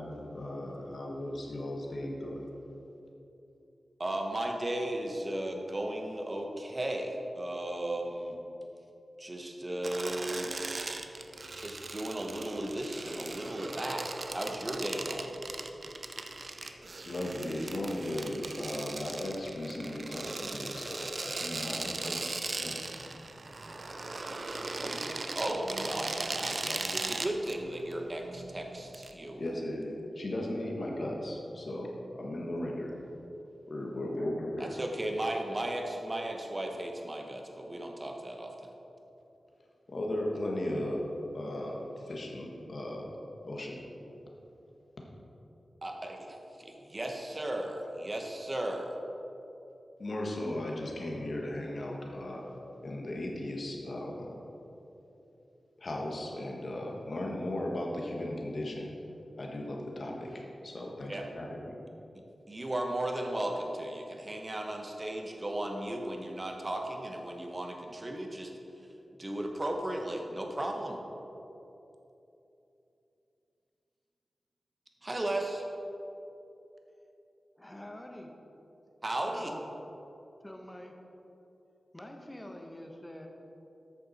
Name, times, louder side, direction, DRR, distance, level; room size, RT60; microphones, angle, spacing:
voice 1, 0.0-2.5 16.6-22.3 22.6-22.8 29.4-32.9 33.7-34.7 39.9-43.1 43.4-43.8 50.0-52.5 52.8-54.3 55.8-58.9 59.4-61.8, left 1 dB, 60° left, -1 dB, 1.4 m, -36 dB
voice 2, 4.0-8.4 9.2-10.5 11.5-15.3 24.8-29.4 34.6-38.7 45.8-49.0 61.1-61.2 62.1-68.5 69.2-71.0 75.0-75.6 79.0-79.5, right 1 dB, 35° right, 2 dB, 1.2 m, -35 dB
sound 1, 9.8-29.1, right 3 dB, 55° right, 0.5 m, -39 dB
voice 3, 77.6-78.3 79.3-79.7 80.4-81.0 81.9-83.3, left 1 dB, 15° left, 3 dB, 1.1 m, -46 dB
8.8 x 6.6 x 4.3 m, 3.0 s
cardioid pair, 55°, 0 cm